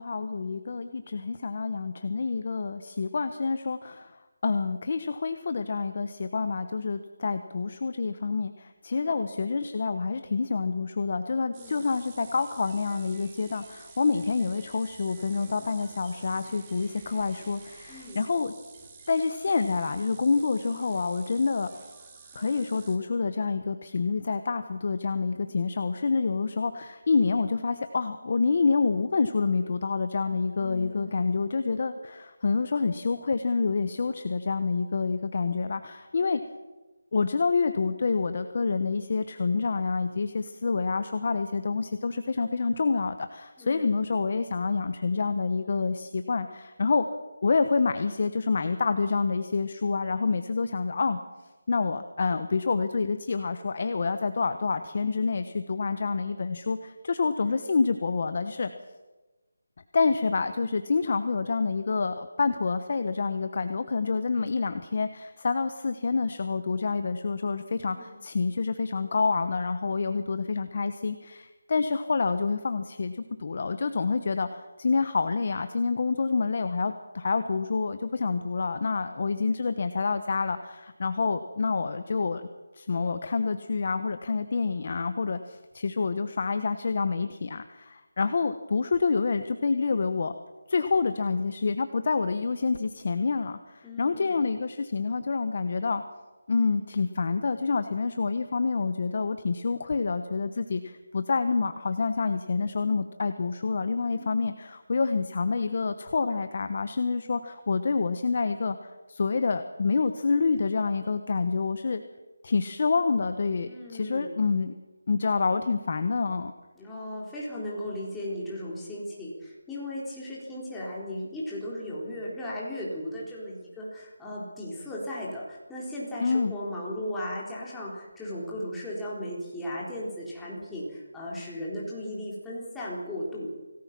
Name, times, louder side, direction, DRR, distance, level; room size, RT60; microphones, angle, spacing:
voice 1, 0.0-4.1 4.4-18.5 19.1-21.7 22.3-36.4 37.1-47.0 47.4-51.2 51.7-58.7 59.9-73.1 73.4-82.5 82.7-90.3 90.7-96.0 96.5-108.8 109.1-112.0 112.4-114.7 115.1-116.5 126.2-126.6, left 4 dB, 40° left, 10 dB, 1.1 m, -27 dB
sound 1, 11.5-23.0, right 5 dB, 15° right, 2.9 m, -50 dB
voice 2, 17.9-18.2 30.6-31.4 43.6-43.9 57.4-57.7 67.9-68.2 93.8-94.4 104.2-104.5 113.7-114.4 116.8-133.5, left 1 dB, 5° left, -6 dB, 3.9 m, -36 dB
26.5 x 18.5 x 6.1 m, 1.2 s
figure-of-eight pair, 175°, 0 cm